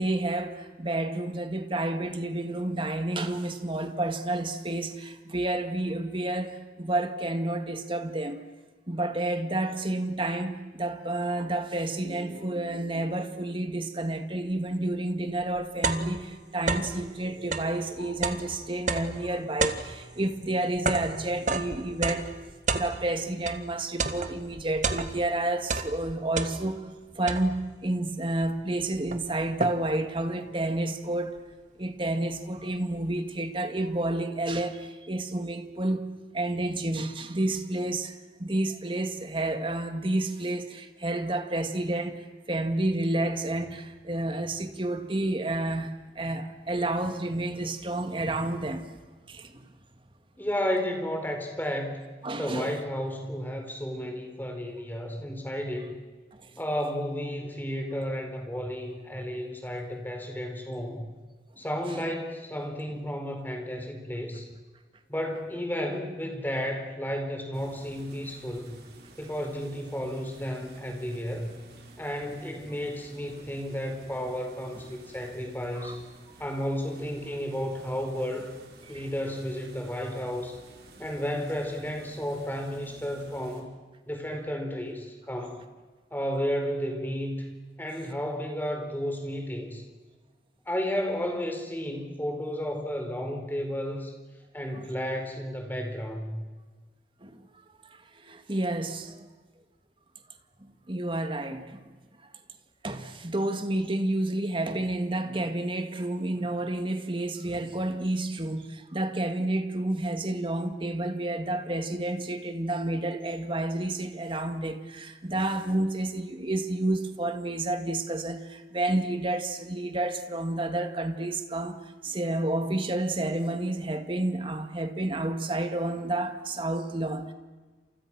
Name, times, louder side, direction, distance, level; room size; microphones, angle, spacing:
voice 1, 0.0-8.4 8.9-22.3 22.7-26.9 27.1-31.4 31.8-36.1 36.3-49.0 49.3-49.6 52.2-52.7 56.3-56.5 75.7-76.0 78.9-79.0 94.7-94.9 97.2-97.4 97.8-99.3 100.9-101.9 102.8-127.3, right 1 dB, 30° right, 2.1 m, -30 dB
sound 1, 12.0-16.3 17.2-21.1, equal, 50° left, 2.1 m, -50 dB
sound 2, 14.9-15.0 15.4-17.0 17.4-23.7 24.0-25.4 25.6-26.9 27.3-27.8 28.4-28.5 28.8-30.1, right 3 dB, 45° right, 1.7 m, -31 dB
voice 2, 50.4-56.0 56.6-61.1 61.6-64.5 65.1-68.8 69.2-71.5 72.0-76.1 76.4-78.5 78.9-80.6 81.0-83.7 84.1-85.6 86.1-89.8 90.7-94.1 94.5-96.4, equal, 10° left, 4.3 m, -32 dB
sound 3, 67.5-83.6, right 2 dB, 60° right, 5.2 m, -53 dB
29.5 x 28.0 x 6.3 m
head